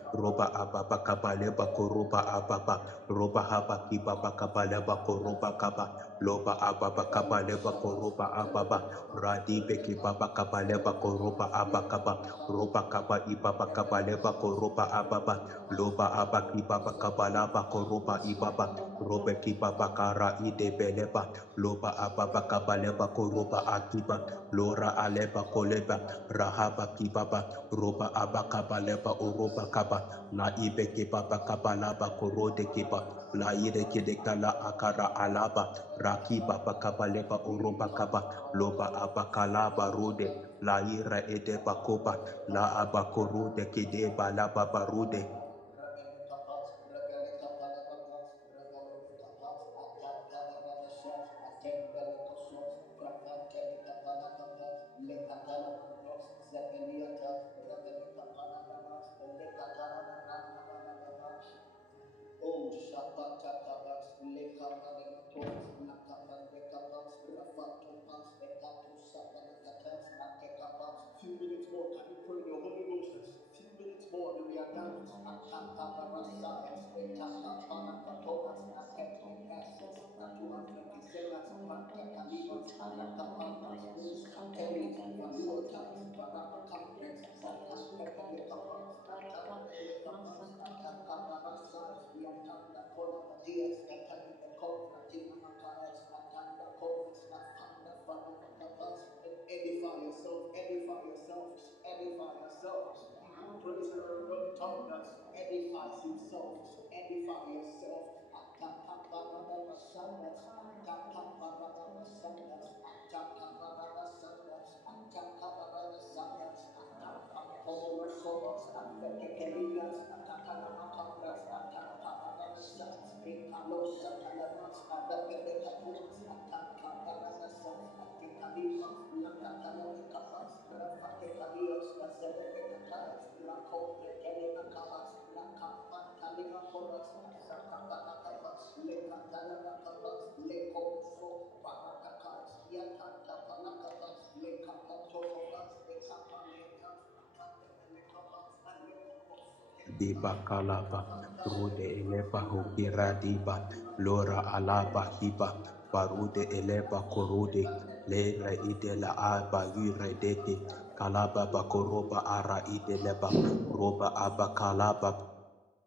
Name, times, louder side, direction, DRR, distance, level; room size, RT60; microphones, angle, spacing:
voice 1, 0.1-2.8 3.1-5.9 6.2-18.7 19.0-24.2 24.5-27.4 27.7-33.0 33.3-35.7 36.0-40.3 40.6-42.2 42.5-45.2 150.0-151.0 151.5-153.6 154.0-155.5 155.9-157.7 158.1-160.6 161.0-163.3 163.8-165.2, left 2 dB, 20° left, 11 dB, 0.6 m, -32 dB
voice 2, 3.8-4.5 5.5-6.5 7.1-7.2 7.6-8.1 8.5-8.6 10.6-12.4 12.7-12.9 13.4-15.8 16.2-20.3 20.6-21.1 21.8-23.7 24.0-25.2 25.5-26.7 27.2-27.3 28.2-28.4 28.8-29.8 30.1-31.6 31.9-34.0 39.2-39.3 40.6-40.7 42.6-42.7 74.7-75.9 76.2-91.2 91.8-92.0 93.9-94.0 98.6-98.9 102.5-103.6 103.9-104.9 105.2-105.4 105.8-106.6 108.4-108.5 109.4-109.5 109.7-110.2 110.5-113.1 113.8-113.9 114.9-115.0 116.1-116.2 116.9-118.4 118.7-123.7 125.2-125.5 126.1-128.0 128.3-128.6 129.2-131.3 132.6-133.0 134.6-134.7 135.4-135.9 136.2-136.8 137.1-137.9 138.2-138.7 139.0-139.8 140.2-140.3 141.5-141.8 142.2-142.7 144.2-144.5 146.0-146.1 146.4-146.7 147.1-147.3 148.3-148.4 149.3-149.5 149.7-150.7 151.1-151.6 152.6-155.2 156.3-158.2 158.8-159.0 159.4-159.5 160.0-160.2 160.6-161.0 161.5-161.7 162.2-162.3 162.9-163.6 164.1-164.7, right 1 dB, 10° right, -1 dB, 2.2 m, -49 dB
voice 3, 4.9-5.3 5.9-6.0 6.9-8.0 8.4-8.8 9.1-9.2 9.5-9.6 10.0-10.1 10.7-10.9 11.2-12.6 12.9-13.0 13.4-14.1 14.4-14.5 15.2-15.3 15.7-15.8 16.2-16.5 17.2-17.4 17.7-17.8 22.2-22.9 23.3-23.6 24.2-24.3 24.7-24.8 25.5-25.6 26.0-26.1 28.8-28.9 29.4-29.5 32.6-33.0 33.4-33.5 33.8-33.9 34.2-34.8 35.2-35.4 36.4-36.6 37.1-37.2 37.5-38.5 38.9-39.0 39.7-39.8 40.2-40.3 41.5-42.8 43.2-43.4 44.0-44.1 45.1-45.4 45.8-45.9 46.5-46.6 47.1-47.2 47.6-47.7 49.4-50.7 51.0-51.2 51.6-52.0 52.5-52.6 53.0-53.3 54.6-54.7 55.0-55.2 55.5-55.7 56.1-56.2 56.9-57.3 59.8-60.0 60.3-60.4 60.7-60.8 61.2-61.3 62.4-62.6 62.9-63.9 64.2-64.7 65.4-65.5 66.9-67.0 69.9-70.0 70.8-70.9 71.2-71.3 71.7-71.8 72.3-73.0 74.1-74.9 75.8-75.9 76.1-76.6 77.2-77.5 78.3-78.4 79.5-79.6 80.4-80.6 81.1-81.4 82.3-82.4 83.4-83.5 84.0-84.1 84.6-84.9 85.3-85.6 88.3-88.4 89.7-89.9 91.1-91.5 91.8-92.3 93.0-93.1 93.5-93.7 94.6-94.7 95.1-95.2 96.8-96.9 98.1-98.2 98.8-98.9 99.5-100.8 101.0-101.4 101.8-102.3 102.6-102.8 103.7-105.0 105.3-106.4 107.1-108.0 108.6-108.7 109.1-109.6 110.0-110.3 110.9-111.0 111.4-111.7 112.2-112.3 113.1-113.2 113.6-113.9 115.1-115.2 115.6-115.8 116.2-116.5 117.7-118.5 119.4-119.9 121.0-121.3 122.0-122.1 123.3-123.8 124.3-125.0 125.5-125.6 127.1-127.3 128.6-128.7 129.1-129.3 129.7-129.8 130.3-130.4 130.7-130.9 131.5-131.8 132.2-132.3 132.9-133.1 133.7-134.5 134.8-135.0 136.3-136.8 137.9-138.0 138.8-139.0 139.4-139.5 140.0-140.1 140.4-140.9 141.2-141.3 141.6-141.7 142.2-142.3 142.7-142.8 143.3-143.7 144.4-144.5 151.5-151.6 152.4-152.5 154.3-154.4 158.9-159.0 162.0-162.2, left 1 dB, 45° left, -2 dB, 2.6 m, -42 dB
21.0 x 8.6 x 3.0 m, 1.3 s
wide cardioid pair, 100°, 15 cm